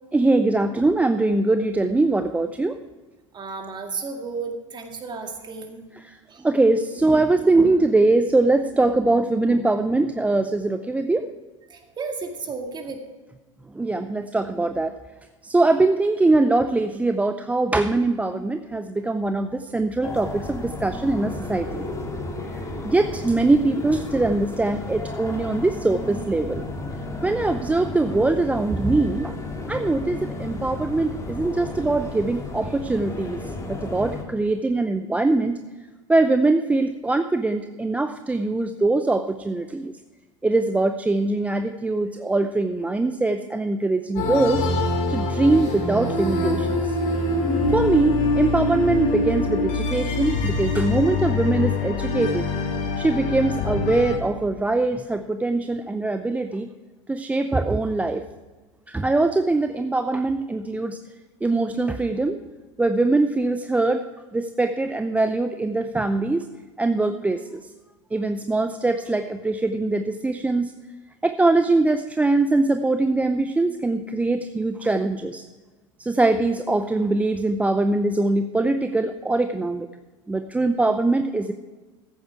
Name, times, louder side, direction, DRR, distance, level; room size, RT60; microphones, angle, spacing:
voice 1, 0.1-2.8 6.0-6.1 6.4-11.3 13.7-14.9 15.4-21.9 22.8-26.6 27.2-29.3 29.7-33.4 33.7-35.6 36.1-39.9 40.4-44.6 45.1-46.8 47.7-52.5 53.0-56.7 57.1-58.2 58.9-61.0 61.4-62.4 62.8-64.0 64.3-66.5 66.8-67.6 68.1-70.7 71.2-75.4 76.0-79.9 80.3-81.5, right 2 dB, 10° right, 8 dB, 0.5 m, -22 dB
voice 2, 3.3-5.8 6.3-6.5 11.7-13.0, right 4 dB, 25° right, 4 dB, 2.1 m, -33 dB
Ambiente - Jose Hernández, 20.0-34.2, left 2 dB, 20° left, 2.3 m, -33 dB
sound 1, 44.2-54.2, left 2 dB, 50° left, 2.9 m, -24 dB
14.5 x 8.7 x 4.7 m, 1.3 s
hypercardioid pair, 90°, 17 cm